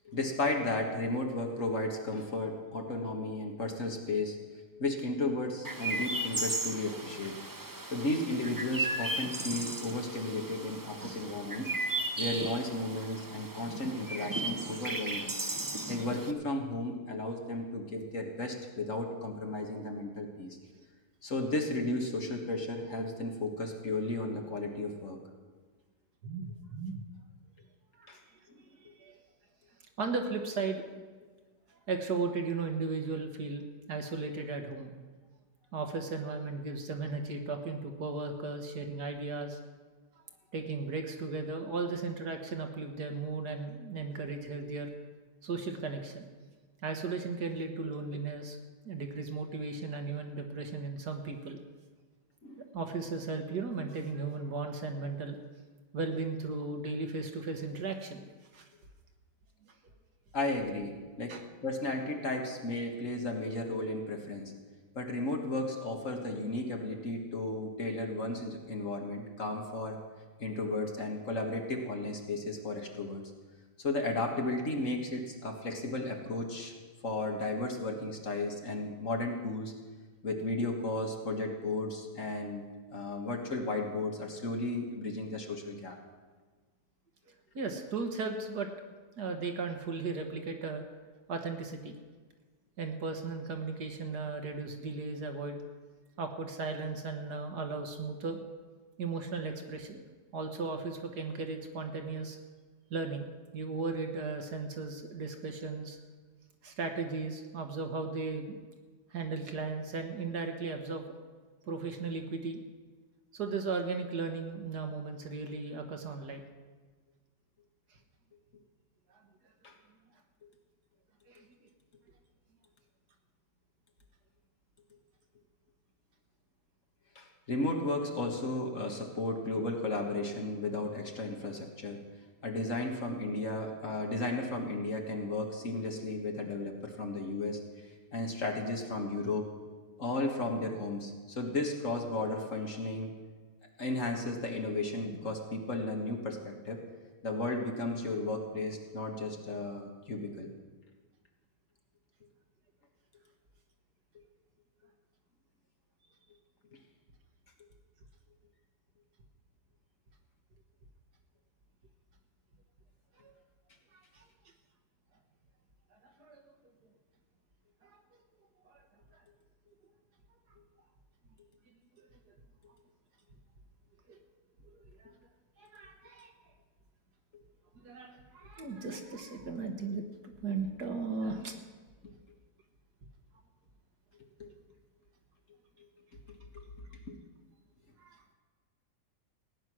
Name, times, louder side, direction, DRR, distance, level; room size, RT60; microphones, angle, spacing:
voice 1, 0.1-4.4 4.8-7.4 7.9-11.7 12.2-15.4 15.9-20.6 21.2-25.2 28.1-28.2 28.5-28.6 52.4-52.6 60.3-64.5 65.0-70.0 70.4-73.2 73.8-76.7 77.0-79.7 80.2-82.6 82.9-86.0 119.6-119.7 127.2-132.0 132.4-137.6 138.1-139.5 140.0-143.1 143.8-146.8 147.2-150.5 184.4-184.5 187.1-187.2, left 2 dB, 45° left, 2 dB, 1.9 m, -34 dB
Chirp tweet, 5.6-16.3, right 2 dB, 30° right, 0.3 m, -36 dB
voice 2, 26.2-27.1 28.0-28.4 28.8-29.2 30.0-30.8 31.7-34.9 35.7-39.6 40.5-44.9 45.4-46.2 46.8-48.6 48.8-51.6 52.7-55.4 55.9-58.2 58.5-58.7 59.6-59.7 61.3-61.4 87.3-88.7 89.2-90.8 91.3-92.0 92.8-95.6 96.2-98.4 99.0-100.0 100.3-102.4 102.9-103.3 103.5-106.0 106.6-108.6 109.1-111.0 111.7-112.6 113.3-116.4 121.3-121.5 163.2-163.3 163.9-164.2 166.0-166.4 167.8-167.9 168.7-168.8 169.1-169.2 174.1-174.2 174.6-175.1 175.6-176.3 177.7-181.6 188.0-188.2, right 4 dB, 65° right, 5 dB, 1.9 m, -36 dB
17.0 x 10.0 x 6.2 m, 1.4 s
omnidirectional pair, 1.9 m